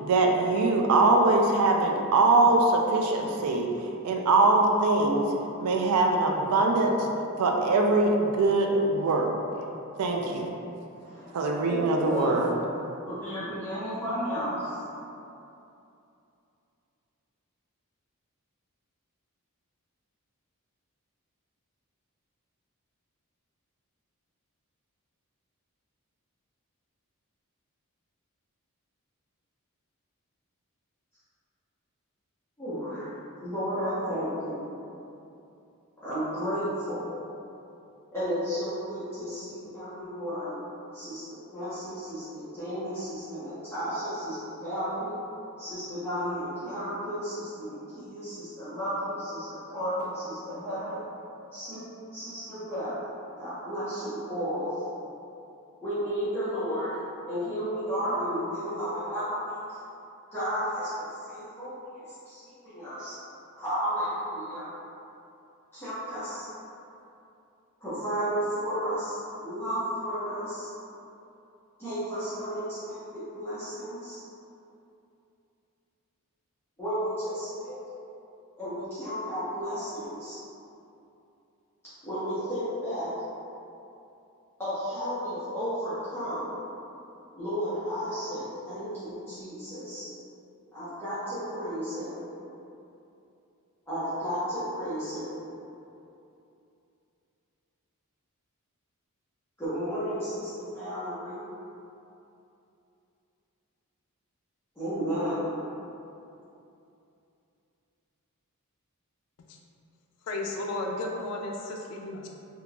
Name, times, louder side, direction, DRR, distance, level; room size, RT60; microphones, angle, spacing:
voice 1, 0.0-3.7 4.0-5.3 5.6-7.1 7.4-9.3 10.0-10.5 11.3-12.5, right 2 dB, 85° right, 2 dB, 0.4 m, -22 dB
voice 2, 11.0-12.5 13.0-14.8 32.6-33.1 33.4-34.6 36.0-37.1 38.1-40.6 40.9-45.2 45.6-51.0 51.5-51.8 52.1-52.9 53.4-54.7 55.8-56.9 57.3-59.5 60.3-63.1 63.6-64.7 65.7-66.5 67.8-70.7 71.8-74.2 76.8-77.8 78.6-80.4 82.0-83.1 84.6-86.5 87.3-90.1 90.7-92.2 93.9-95.4 99.6-101.4 104.8-105.4, equal, 10° left, -15 dB, 0.9 m, -33 dB
voice 3, 110.3-112.3, left 2 dB, 85° left, 1 dB, 0.4 m, -33 dB
3.7 x 2.8 x 2.3 m, 2.7 s
head